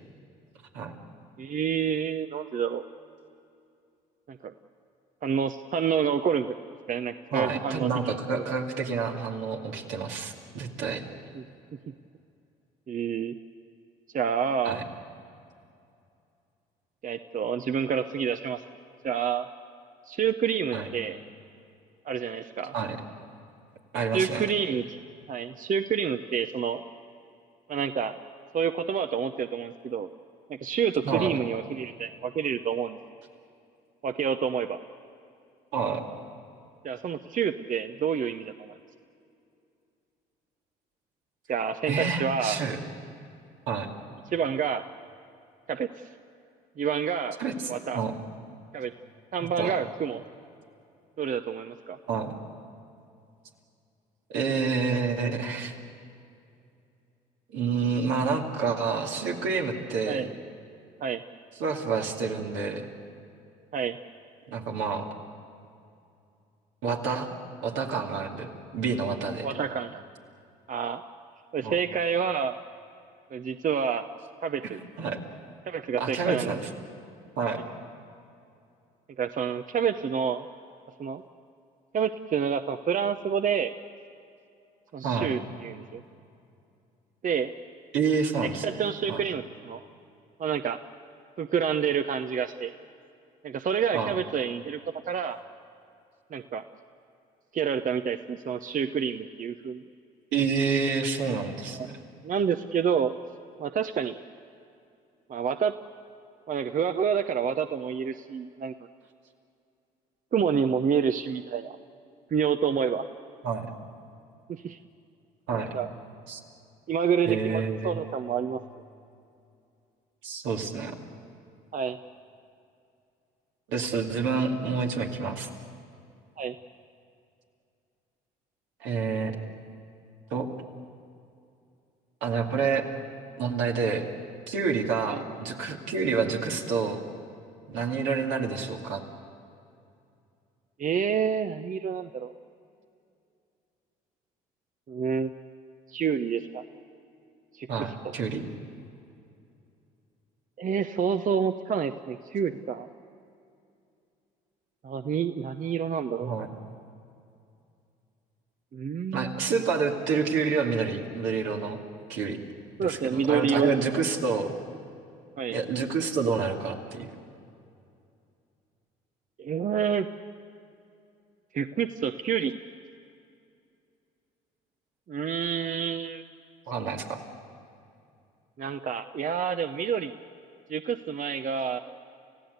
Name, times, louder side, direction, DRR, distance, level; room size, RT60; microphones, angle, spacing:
voice 1, 1.4-2.8 4.3-4.5 5.2-6.5 6.9-8.5 11.3-11.4 12.9-13.3 14.1-14.8 17.0-18.6 19.0-19.5 20.1-21.2 22.0-22.7 24.1-25.0 25.3-26.8 27.7-28.2 28.5-30.1 30.5-33.0 34.0-34.8 36.8-38.8 41.5-42.6 44.3-44.9 45.7-45.9 46.8-47.4 47.7-48.0 48.7-48.9 49.3-50.2 51.2-52.0 60.1-60.3 61.0-61.2 63.7-64.0 69.4-70.0 70.7-71.0 71.5-72.6 73.3-74.1 74.4-74.8 75.6-76.5 79.2-80.4 81.0-81.2 81.9-83.7 84.9-86.0 87.2-87.5 88.4-89.8 90.4-90.8 91.4-92.7 93.4-94.8 95.1-95.4 96.3-96.6 97.5-99.8 101.8-101.9 102.2-103.1 103.6-104.2 105.3-105.7 106.5-108.7 110.3-111.8 112.3-113.0 114.5-114.8 115.7-115.9 116.9-118.6 121.7-122.0 126.4-126.6 135.1-135.2 140.8-142.3 144.9-145.3 145.9-146.6 147.5-148.1 150.6-152.9 154.8-156.3 158.7-159.5 162.8-163.8 165.4-165.6 169.4-170.1 171.5-172.5 175.1-176.2 178.6-180.1 180.7-181.8, right 7 dB, 45° right, 9 dB, 0.8 m, -28 dB
voice 2, 7.3-11.0 14.6-14.9 20.7-20.9 22.7-23.0 23.9-24.4 31.0-31.4 35.7-36.0 41.9-42.8 43.7-43.9 47.4-48.2 49.6-49.7 52.1-52.3 54.3-55.7 57.5-60.3 61.6-62.9 64.5-65.1 66.8-67.3 67.6-69.5 71.6-71.7 75.0-75.2 76.0-76.8 77.4-77.6 85.0-85.4 87.9-88.6 89.1-89.2 93.9-94.2 100.3-102.1 113.4-113.7 115.5-115.8 116.3-116.4 117.3-118.0 120.2-121.0 123.7-125.5 128.8-129.3 130.3-130.5 132.2-132.9 133.4-134.1 134.5-137.0 137.7-139.0 147.7-148.5 156.2-156.5 159.1-161.8 162.1-162.4 162.8-163.0 163.3-164.5 165.5-167.1 176.7-177.2, right 5 dB, 75° right, 0 dB, 2.5 m, -28 dB
29.5 x 16.0 x 8.1 m, 2.5 s
hypercardioid pair, 60°, 19 cm